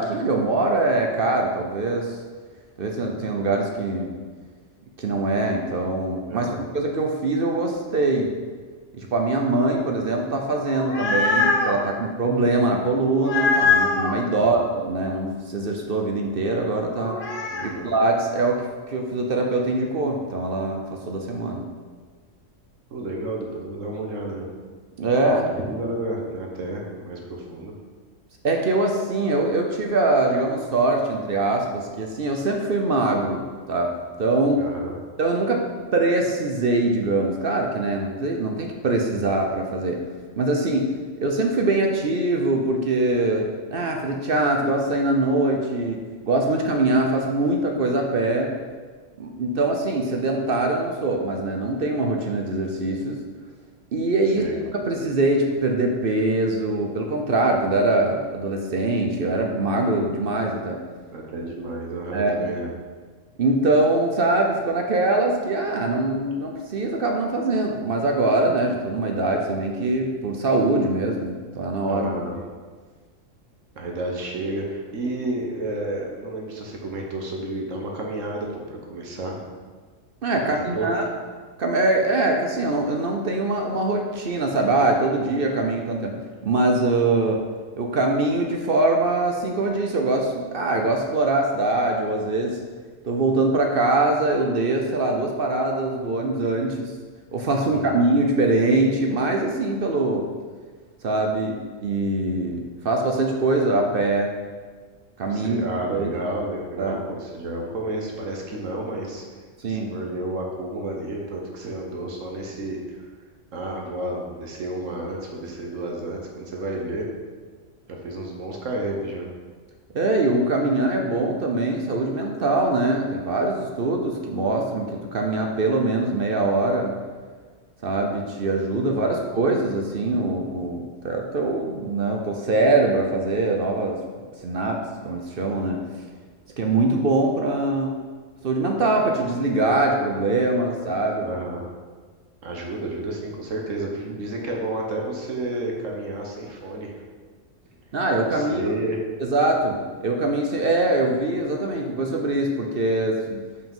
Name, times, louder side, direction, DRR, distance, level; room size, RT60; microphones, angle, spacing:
voice 1, 0.0-2.2 2.8-4.1 5.0-6.5 6.7-8.3 8.9-17.2 17.6-21.7 25.0-25.5 28.4-33.9 34.2-34.6 35.2-35.6 35.9-40.0 40.4-40.9 41.2-48.5 49.2-53.2 53.9-54.5 54.8-60.8 62.1-62.4 63.4-72.1 80.2-81.1 81.6-86.2 86.4-87.4 87.8-92.6 93.0-96.9 97.3-100.3 101.0-104.3 105.2-105.6 105.9-106.1 106.8-107.0 109.6-109.9 119.9-127.0 127.8-134.0 134.4-135.8 136.6-137.9 138.4-141.3 147.9-148.7 149.2-153.4, right 2 dB, 50° right, 2 dB, 0.8 m, -23 dB
voice 2, 6.2-6.6 14.3-14.6 17.5-17.9 22.9-24.5 25.3-25.4 25.7-27.7 34.5-34.9 54.3-54.6 61.1-62.7 71.9-72.3 73.8-79.4 80.4-80.9 97.6-98.0 105.3-109.2 109.7-113.0 113.5-117.1 117.9-119.3 128.8-129.2 141.2-141.6 142.4-147.0 148.2-149.0, right 2 dB, 70° right, 0 dB, 1.4 m, -31 dB
sound 1, 10.7-11.8 13.2-14.1 17.0-17.7, left 4 dB, 55° left, 1.3 m, -22 dB
5.7 x 4.8 x 5.4 m, 1.5 s
omnidirectional pair, 1.4 m